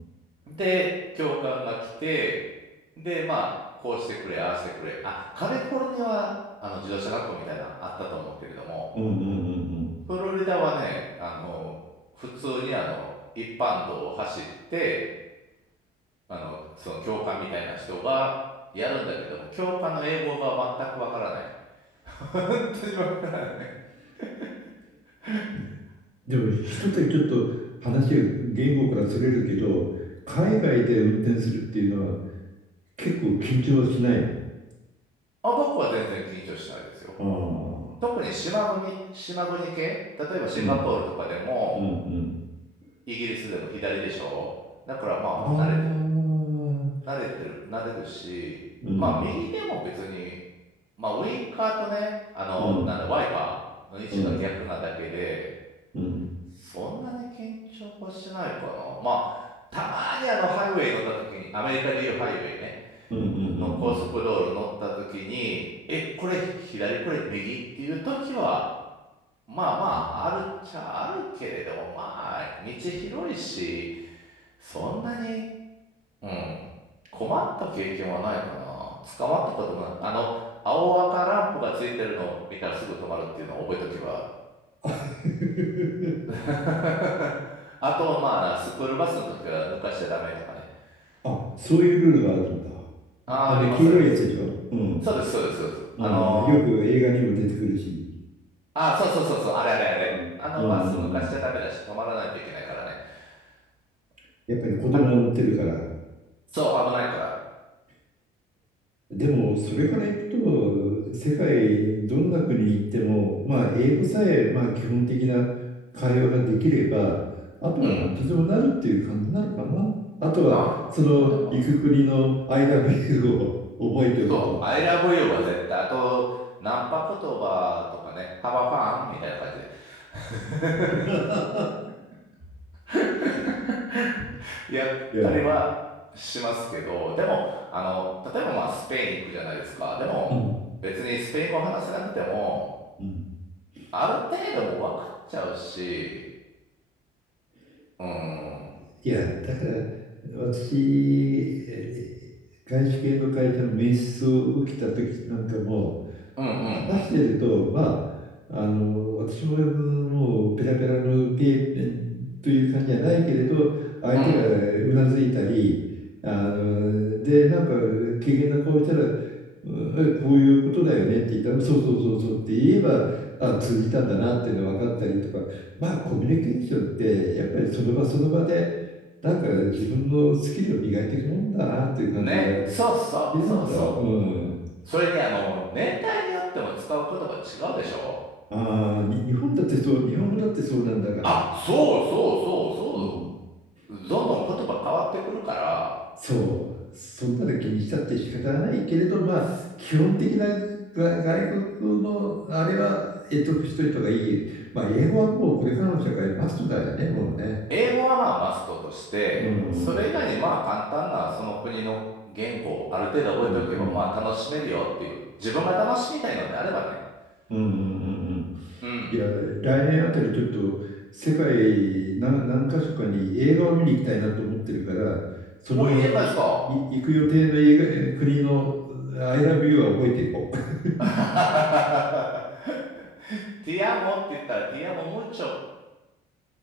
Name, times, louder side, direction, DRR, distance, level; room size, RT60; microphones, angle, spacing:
voice 1, 0.5-0.9 1.1-2.3 3.0-3.5 3.8-6.3 6.6-8.9 10.1-11.7 12.2-13.1 13.3-14.4 14.7-15.0 16.3-18.3 18.7-21.5 22.0-23.6 24.2-24.5 25.2-25.4 26.7-26.8 35.4-37.1 38.0-41.8 43.1-44.5 44.9-45.7 47.1-48.6 49.0-50.3 51.0-53.5 53.9-55.5 56.6-63.0 63.6-68.7 69.5-74.2 74.6-75.4 76.2-76.6 77.1-84.2 86.3-90.6 93.3-94.0 95.0-96.5 98.7-100.1 100.4-103.4 106.5-107.3 117.8-118.0 120.5-120.7 121.3-121.5 124.3-131.3 132.9-134.9 135.2-135.6 136.1-138.0 138.3-140.3 140.8-142.6 143.9-146.2 148.0-148.7 156.4-157.0 164.1-164.3 182.1-183.9 184.8-188.2 191.2-193.2 193.9-195.9 207.7-209.4 209.7-212.0 212.3-216.9 218.8-219.1 225.7-226.6 231.0-235.5, right 1 dB, 30° right, -4 dB, 1.3 m, -27 dB
voice 2, 8.9-9.9 25.2-25.3 26.3-32.2 33.0-34.3 37.2-38.0 40.5-40.8 41.7-42.3 45.4-47.1 48.8-49.2 52.6-52.9 54.1-54.4 55.9-56.3 63.1-63.9 69.9-70.0 84.8-86.3 91.2-92.8 93.5-95.1 96.0-98.0 100.0-100.2 100.6-101.4 104.5-105.9 109.1-115.5 115.9-117.2 117.6-119.9 120.2-120.6 120.9-123.5 123.8-124.6 129.9-130.0 130.9-131.8 135.1-135.3 140.3-140.5 143.0-143.2 143.8-143.9 149.0-149.8 150.2-152.3 152.7-155.9 156.7-158.0 158.5-165.8 166.2-169.2 169.6-178.7 179.2-182.6 183.3-184.6 188.5-191.3 192.9-193.3 196.2-207.6 209.4-210.0 213.4-214.0 217.5-218.9 219.1-225.2 225.6-226.3 226.7-231.1, equal, 50° right, -4 dB, 2.6 m, -23 dB
6.4 x 4.5 x 5.2 m, 1.0 s
cardioid pair, 110°, 17 cm